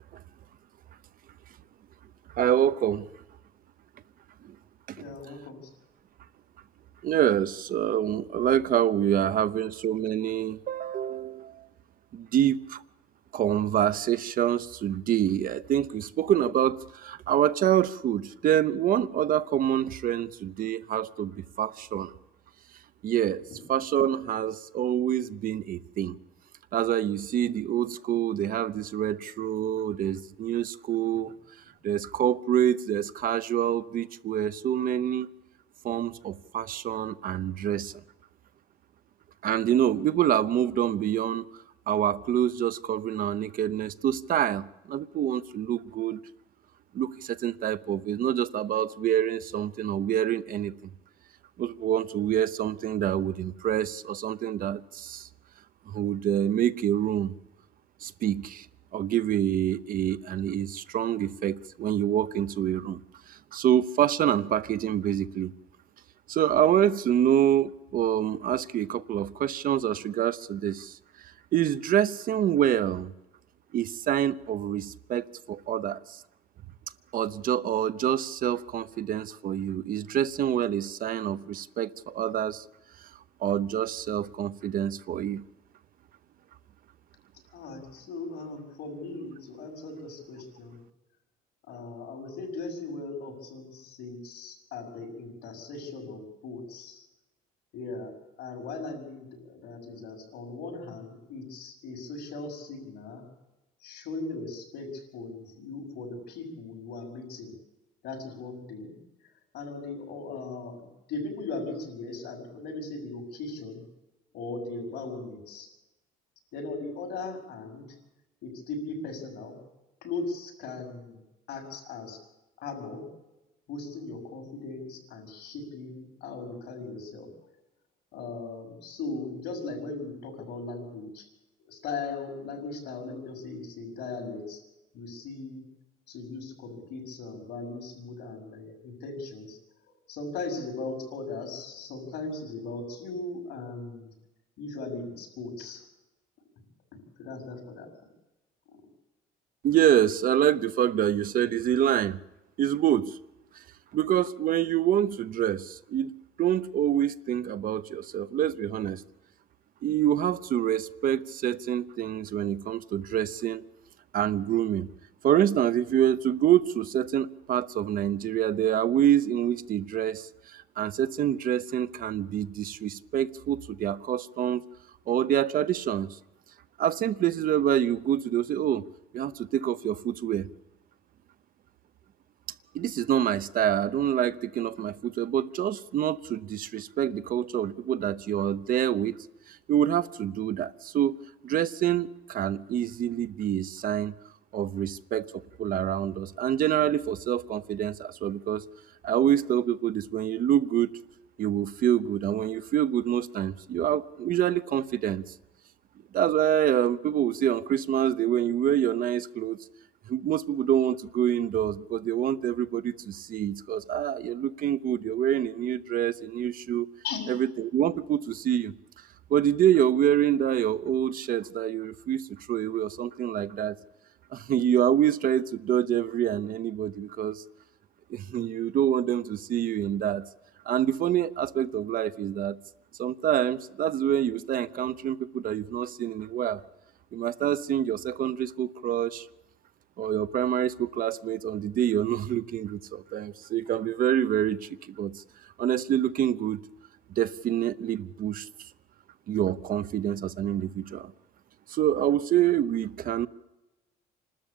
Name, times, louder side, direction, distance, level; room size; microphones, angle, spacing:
voice 1, 2.3-3.0 4.4-4.6 4.9-5.0 7.0-11.7 12.1-12.8 13.3-22.1 23.0-23.4 23.7-26.2 26.7-31.3 31.8-35.3 35.8-38.0 39.4-41.4 41.9-46.2 46.9-50.7 51.6-55.3 55.9-57.3 58.0-58.7 58.9-63.0 63.3-65.5 66.3-71.0 71.5-73.1 73.7-76.2 77.1-82.6 83.4-85.4 149.6-152.2 152.6-153.2 153.9-159.0 159.8-163.6 164.1-164.9 165.2-174.6 175.1-176.1 176.8-178.8 179.1-180.5 182.7-189.2 189.5-191.1 191.4-194.1 194.5-195.3 195.6-198.6 199.0-200.9 201.4-205.2 206.1-209.6 210.1-216.9 217.3-218.7 219.3-223.8 224.3-227.4 228.1-230.2 230.7-232.6 233.0-236.6 237.1-239.3 240.0-245.2 245.6-246.6 247.2-248.5 249.3-251.1 251.7-253.3, right 10 dB, 55° right, 0.8 m, -26 dB
voice 2, 5.0-5.7 31.1-31.2 87.5-90.8 91.7-97.1 97.7-98.1 98.4-103.2 103.8-107.5 108.0-108.9 109.5-113.8 114.3-115.7 116.5-117.9 118.4-119.6 120.0-121.2 121.5-122.2 122.6-123.0 123.7-127.3 128.1-131.2 131.6-134.6 134.9-135.6 136.1-139.6 140.1-144.1 144.6-145.8 146.9-147.9 217.0-217.3, left 3 dB, 80° left, 6.5 m, -38 dB
26.5 x 13.0 x 8.7 m
cardioid pair, 110°, 17 cm